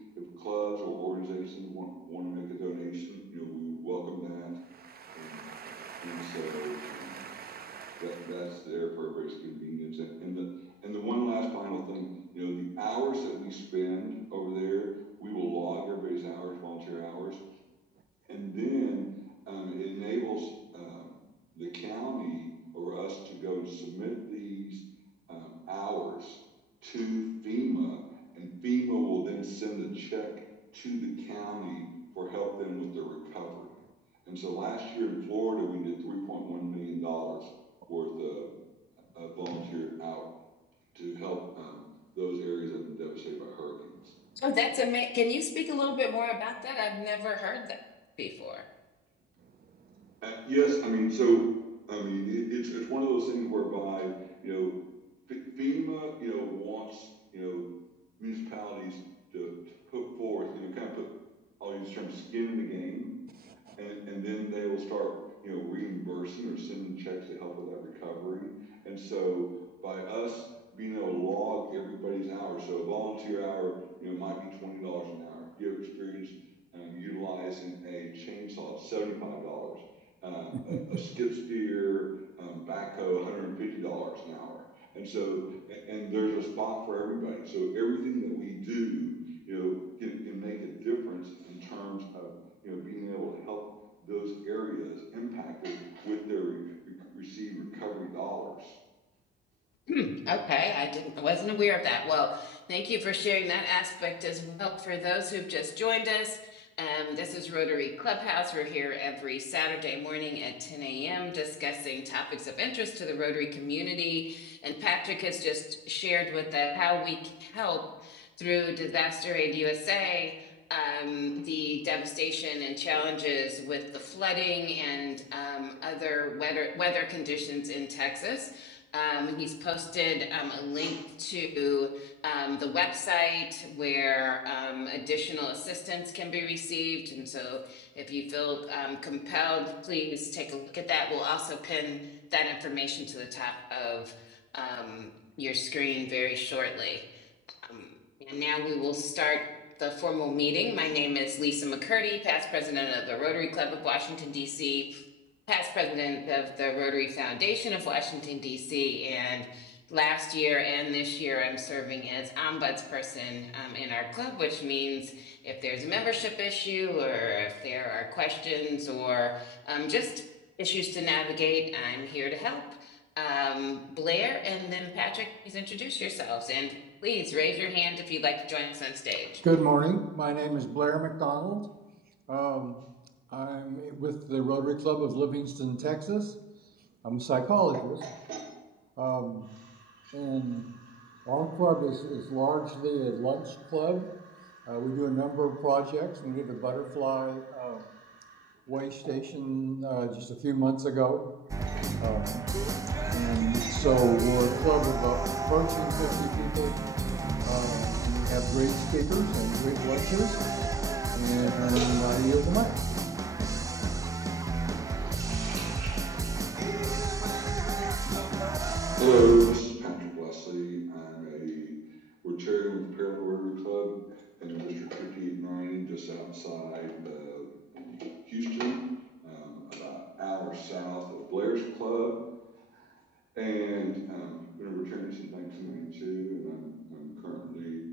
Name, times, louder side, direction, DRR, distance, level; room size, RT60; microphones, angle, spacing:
voice 1, 0.2-4.5 5.1-5.4 6.0-7.1 8.0-10.5 10.8-12.1 12.3-14.9 15.2-17.4 18.3-19.1 19.5-21.1 21.5-22.5 22.7-24.8 25.3-26.4 26.8-30.3 30.7-31.8 32.1-33.7 34.3-37.5 37.9-38.5 39.1-40.2 40.9-41.8 42.1-44.1 50.2-51.5 51.9-54.7 55.3-57.7 58.2-59.0 59.3-61.1 61.6-63.1 63.8-65.1 65.4-69.5 69.8-70.5 70.7-76.3 76.7-79.8 80.2-82.1 82.4-92.3 92.6-93.6 94.0-98.8 123.9-124.0 130.8-131.0 148.3-148.4 188.0-188.5 189.5-191.3 192.3-192.4 193.0-193.4 194.4-195.3 196.4-196.7 197.6-198.5 199.0-199.2 201.6-202.0 202.4-203.1 203.6-203.8 208.5-208.8 210.7-210.8 211.6-212.0 214.7-217.1 217.8-217.9 218.6-222.0 222.2-227.5 227.7-228.8 229.2-232.2 232.7-233.0 233.3-237.8, right 3 dB, 70° right, -4 dB, 3.0 m, -34 dB
voice 2, 4.8-8.2 63.7-63.8 80.5-81.0 179.4-181.6 182.3-182.8 183.3-186.3 187.0-188.0 189.0-189.5 190.1-190.6 191.3-194.1 194.7-197.9 198.7-201.2 202.0-202.6 203.1-205.2 205.5-206.7 207.5-210.4 211.1-212.7, right 6 dB, 50° right, 9 dB, 0.8 m, -29 dB
voice 3, 44.4-47.8 48.2-48.6 99.9-145.1 145.4-147.2 147.7-147.9 148.2-149.4 149.8-155.0 155.5-170.2 170.6-176.7 177.0-179.4, left 6 dB, 55° left, 8 dB, 1.0 m, -31 dB
sound 1, 201.5-219.6, right 4 dB, 15° right, 0.3 m, -31 dB
8.5 x 7.4 x 4.2 m, 1.1 s
cardioid pair, 90°, 20 cm